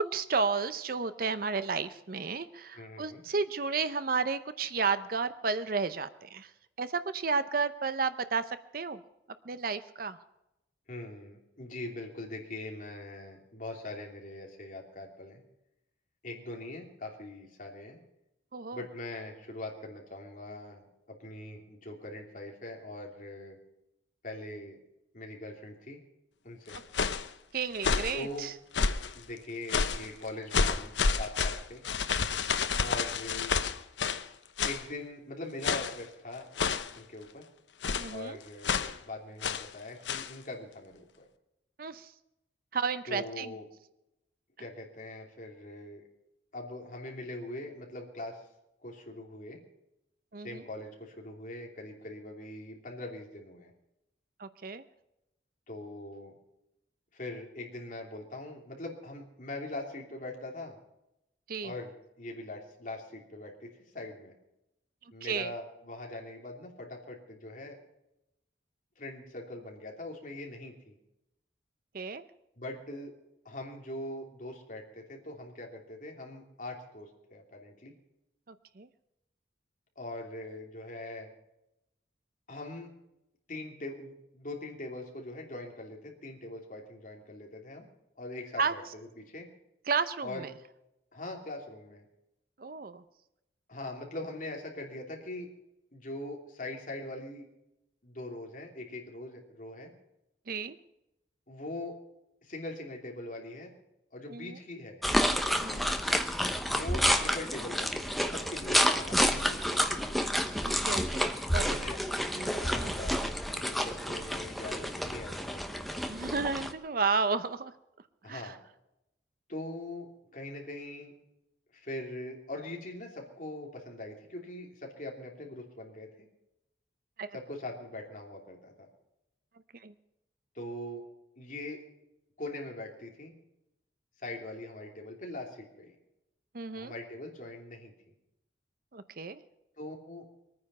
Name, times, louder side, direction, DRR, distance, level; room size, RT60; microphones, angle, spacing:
voice 1, 0.0-6.5 6.8-9.0 9.4-10.2 18.5-18.8 27.5-28.5 38.0-38.4 41.8-42.1 42.7-43.6 50.3-50.6 54.4-54.8 61.5-61.7 65.2-65.5 71.9-72.2 78.5-78.9 88.6-88.7 89.9-90.5 92.6-93.0 100.5-100.8 104.3-104.6 105.6-105.9 110.6-111.8 112.3-113.2 116.1-117.7 118.2-118.6 127.2-127.3 129.8-129.9 136.5-136.9 138.9-139.4, right 4 dB, 50° right, 13 dB, 0.7 m, -32 dB
voice 2, 2.7-3.2 10.9-15.4 16.2-18.0 18.7-23.6 24.2-24.8 25.1-26.0 26.4-26.8 28.1-28.5 29.1-31.8 32.8-33.6 34.6-36.5 36.9-37.5 38.1-41.3 43.1-43.7 44.6-46.0 46.5-48.4 48.8-49.6 50.4-53.7 55.7-56.3 57.1-60.7 61.6-64.3 65.1-67.8 69.0-70.9 72.6-73.1 73.4-77.9 80.0-81.3 82.5-82.9 83.5-87.9 88.2-89.5 90.2-90.5 91.1-92.0 93.7-95.5 95.9-97.5 98.0-99.9 101.5-102.0 102.4-103.7 104.1-105.0 106.7-110.2 111.6-116.3 118.2-118.6 119.5-121.1 121.7-126.3 127.3-128.7 130.5-131.0 131.4-131.8 132.4-133.3 134.2-135.9 136.7-137.9 139.8-140.3, left 2 dB, 45° left, 1 dB, 3.0 m, -42 dB
sound 1, 26.7-27.3 27.8-28.2 28.7-29.1 29.7-30.1 30.5-34.3 34.6-34.9 35.6-36.0 36.6-37.0 37.8-38.2 38.6-39.0 39.4-39.7 40.0-40.3, left 5 dB, 80° left, 0.8 m, -29 dB
sound 2, 105.0-116.7, equal, ahead, 0.8 m, -29 dB
22.5 x 9.6 x 5.6 m, 0.87 s
head